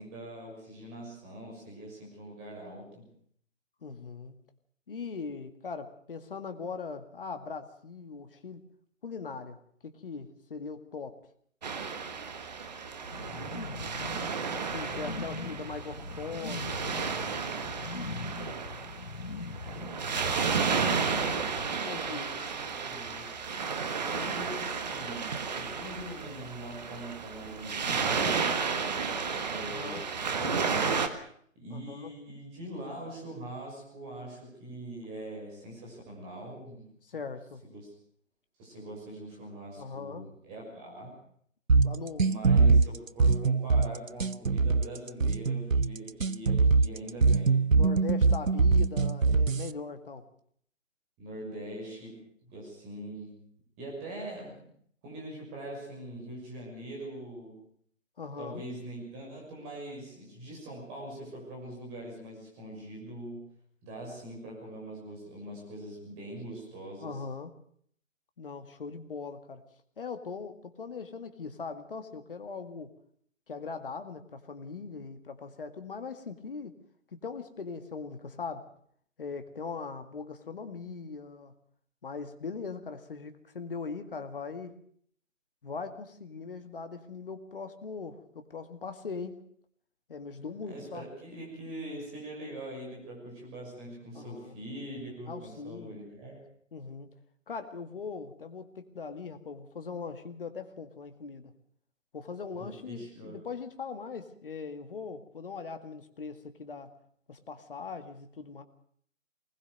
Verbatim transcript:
da oxigenação, você ia assim para um lugar alto. Uhum. E, cara, pensando agora, ah, Brasil ou Chile, culinária, o que que seria o top? Assim, que é aquela comida mais gostosa. Chile tem uma formação é, Aham. e de lá o churrasco eu acho que é sensacional. Se Certo. gos- se você gosta de um Aham. churrasco, é lá. Lá no. Mas se eu for comparar com a comida brasileira, eu diria que aqui ainda ganha. Nordeste da vida é melhor, então. Nordeste, assim. E até comida de praia, assim, Rio de Janeiro, Aham. talvez nem tanto, mas de São Paulo, se for para alguns lugares mais escondidos, dá sim para comer umas, gos- umas coisas bem gostosas. Aham. Não, show de bola, cara. É, eu tô, tô planejando aqui, sabe? Então, assim, eu quero algo que é agradável, né, pra família e pra passear e tudo mais, mas sim, que, que tenha uma experiência única, sabe? É, que tenha uma boa gastronomia. Mas beleza, cara, essa dica que você me deu aí, cara, vai, vai conseguir me ajudar a definir meu próximo, meu próximo passeio, hein? É, me ajudou Eu muito, espero tá? que, que seja legal aí para curtir bastante com seu Aham. Ah, filho, com a sua sim. mulher. Uhum. Cara, eu vou, até vou ter que dar ali, rapaz, eu vou fazer um lanchinho, que deu até fome lá em comida. Vou fazer um lanche e, e depois a Fechou. gente fala mais. É, eu vou, vou dar uma olhada também nos preços aqui da, das passagens e tudo mais.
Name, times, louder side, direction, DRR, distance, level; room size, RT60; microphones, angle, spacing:
voice 1, 0.0-3.1 15.3-15.5 19.9-20.9 21.8-23.4 24.0-31.1 31.5-36.9 37.6-37.9 38.6-41.2 42.2-47.8 51.2-53.4 53.8-54.7 55.0-57.6 58.4-63.5 63.8-67.2 90.6-96.4 102.6-103.4, right 1 dB, 15° right, -2 dB, 6.3 m, -43 dB
voice 2, 3.8-4.4 4.9-8.6 9.0-9.6 9.8-11.2 14.5-16.8 21.8-22.4 29.7-30.0 31.7-32.1 37.0-37.6 39.8-40.3 41.8-42.3 47.8-50.2 58.2-58.6 67.0-67.5 68.4-69.6 70.0-72.9 73.5-76.7 77.1-78.7 79.2-81.5 82.0-84.7 85.6-89.4 90.1-91.1 94.1-94.6 95.3-95.9 96.7-97.1 97.5-101.5 102.1-106.9 107.3-108.6, left 5 dB, 45° left, 9 dB, 2.0 m, -40 dB
Waves surf, 11.6-31.1, right 5 dB, 35° right, 1.6 m, -33 dB
sound 1, 13.1-21.7, left 3 dB, 80° left, 1.6 m, -41 dB
sound 2, 41.7-49.7, right 4 dB, 90° right, 0.8 m, -23 dB
20.5 x 20.5 x 6.6 m, 0.62 s
figure-of-eight pair, 150°, 38 cm